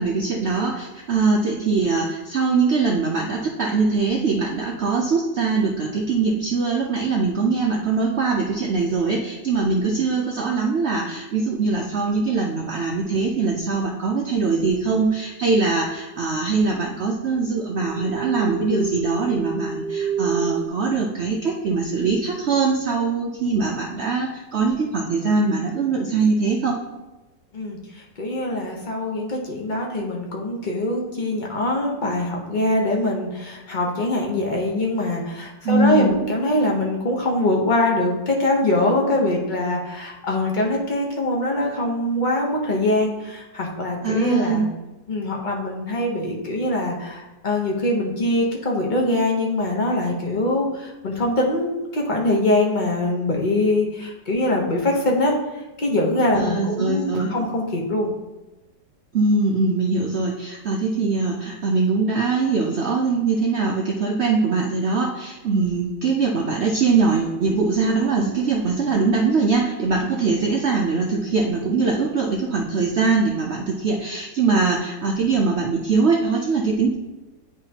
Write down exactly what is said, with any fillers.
Về cái chuyện đó. Ờ, vậy thì, ờ, sau những cái lần mà bạn đã thất bại như thế thì bạn đã có rút ra được, ờ, cái kinh nghiệm chưa? Lúc nãy là mình có nghe bạn có nói qua về cái chuyện này rồi ấy, nhưng mà mình cứ chưa có rõ lắm là ví dụ như là sau những cái lần mà bạn làm như thế thì lần sau bạn có cái thay đổi gì không? Hay là, ờ, hay là bạn có d dựa vào hay đã làm một cái điều gì đó để mà bạn, ờ, có được cái cách để mà xử lý khác hơn sau khi mà bạn đã có những cái khoảng thời gian mà đã ước lượng sai như thế không? Ừm, kiểu như là, sau những cái chuyện đó thì mình cũng, kiểu, chia nhỏ bài học ra để mình học chẳng hạn vậy. Nhưng mà sau đó thì mình Ừm. cảm thấy là mình cũng không vượt qua được cái cám dỗ của cái việc là, ờ, mình cảm thấy cái cái môn đó nó không quá mất thời gian. Hoặc là, kiểu như là À. ừm, hoặc là mình hay bị, kiểu như là, ờ, nhiều khi mình chia cái công việc đó ra nhưng mà nó lại, kiểu, mình không tính cái khoảng thời gian mà bị, kiểu như là, bị phát sinh á, cái dẫn ra là mình À, rồi, cũng rồi. không không kịp luôn. Ừm, ừm, mình hiểu rồi. À, thế thì, ờ, ờ, mình cũng đã hiểu rõ như thế nào về cái thói quen của bạn rồi đó. Ừm, cái việc mà bạn đã chia nhỏ nhiệm vụ ra đó là cái việc mà rất là đúng đắn rồi nha, để bạn có thể dễ dàng để mà thực hiện và cũng như là ước lượng đến cái khoảng thời gian để mà bạn thực hiện. Nhưng mà, à, cái điều mà bạn bị thiếu ấy, đó chính là cái tính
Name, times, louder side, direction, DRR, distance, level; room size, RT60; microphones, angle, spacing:
voice 1, 0.0-26.8 35.6-36.2 44.0-44.7 56.3-57.4 59.1-76.9, right 4 dB, 90° right, 0 dB, 0.5 m, -22 dB
sound 1, 17.4-20.7, right 6 dB, 70° left, 2.1 m, -29 dB
voice 2, 28.2-44.7 45.1-55.3 55.8-58.1, left 1 dB, 35° left, -1 dB, 0.8 m, -23 dB
8.8 x 4.8 x 2.8 m, 1.1 s
omnidirectional pair, 2.0 m